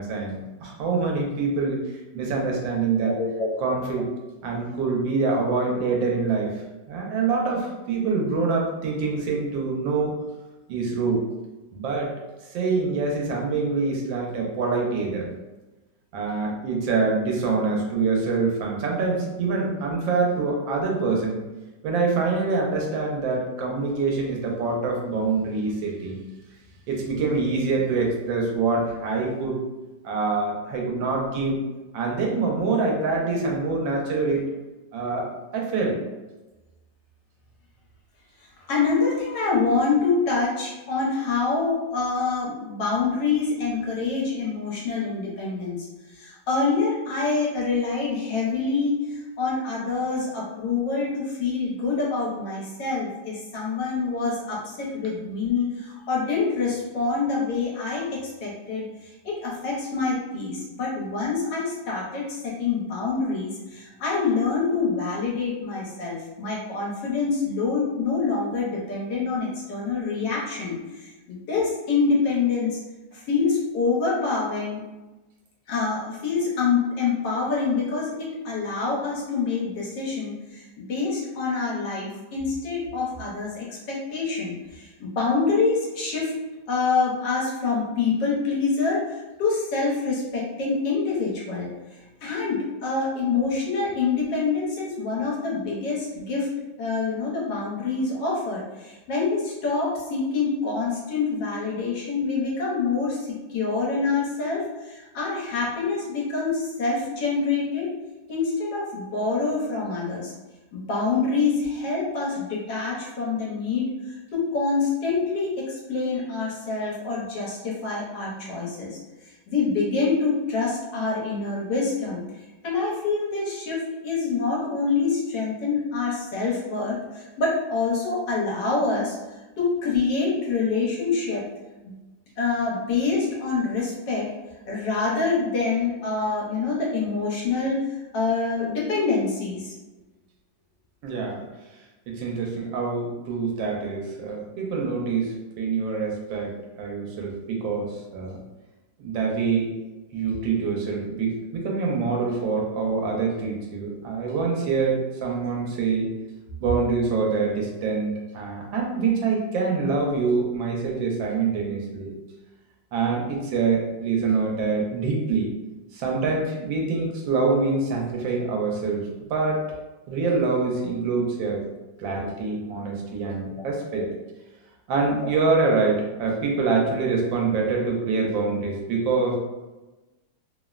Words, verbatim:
And how many people misunderstanding that conflict and could be the avoid later in life. And a lot of people grown up thinking saying to no is rude, but saying yes is unknowingly is not a polite either. Uh, it's a dishonest to yourself and sometimes even unfair to other person. When I finally understand that communication is the part of boundary setting, it's became easier to express what I could uh, I could not give, and then the more I practice and more natural it uh, I felt. Another thing I want to touch on how uh, boundaries encourage emotional independence. Earlier, I relied heavily on others' approval to feel good about myself. If someone was upset with me or didn't respond the way I expected, it affects my peace. But once I started setting boundaries, I learned to validate myself. My confidence lo- no longer depended on external reaction. This independence feels overpowering uh, feels um, empowering because it allows us to make decisions based on our life instead of others' expectation. Boundaries shift uh, us from people pleaser to self-respecting individual, and uh, emotional independence is one of the biggest gift uh, you know the boundaries offer. When we stop seeking constant validation, we become more secure in ourselves. Our happiness becomes self generated instead of borrowed from others. Boundaries help us detach from the need to constantly explain ourselves or justify our choices. We begin to trust our inner wisdom. And I feel this shift is not only strengthen our self-worth but also allow us to create relationship uh, based on respect rather than uh, you know the emotional uh, dependencies. Yeah, it's interesting how true that is. Uh, people notice when you respect uh, yourself because uh, the way you treat yourself be- become a model for how other treats you. I once heard someone say boundaries are the distant, uh, and which I can love you myself simultaneously, and it's a resonated deeply. Sometimes we think love means sacrificing ourselves, but real love is includes uh, clarity, honesty, and respect. And you are right. Uh, people actually respond better to clear boundaries because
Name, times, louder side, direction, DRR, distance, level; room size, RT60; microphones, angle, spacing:
voice 1, 0.0-3.2 3.6-4.1 4.4-6.6 6.9-10.1 10.7-11.2 11.7-12.1 12.5-15.3 16.1-21.4 21.8-26.2 26.9-29.6 30.0-31.6 31.9-34.5 34.9-36.0 141.0-141.4 142.1-148.4 149.0-149.7 150.1-156.1 156.6-162.1 162.9-165.5 165.9-169.7 170.1-171.6 172.0-174.1 174.9-179.4, right 4 dB, 90° right, 0 dB, 1.4 m, -25 dB
voice 2, 3.0-3.5 38.7-45.8 46.1-49.0 49.4-58.9 59.2-72.8 73.1-74.8 75.7-86.3 86.7-91.7 92.2-96.5 96.8-107.9 108.3-110.3 110.7-113.9 114.3-119.0 119.5-122.2 122.6-129.1 129.6-131.4 131.8-131.9 132.4-134.3 134.7-137.8 138.1-139.7 174.0-174.1, left 4 dB, 75° left, -4 dB, 1.4 m, -26 dB
3.4 x 2.1 x 2.3 m, 1.1 s
omnidirectional pair, 2.0 m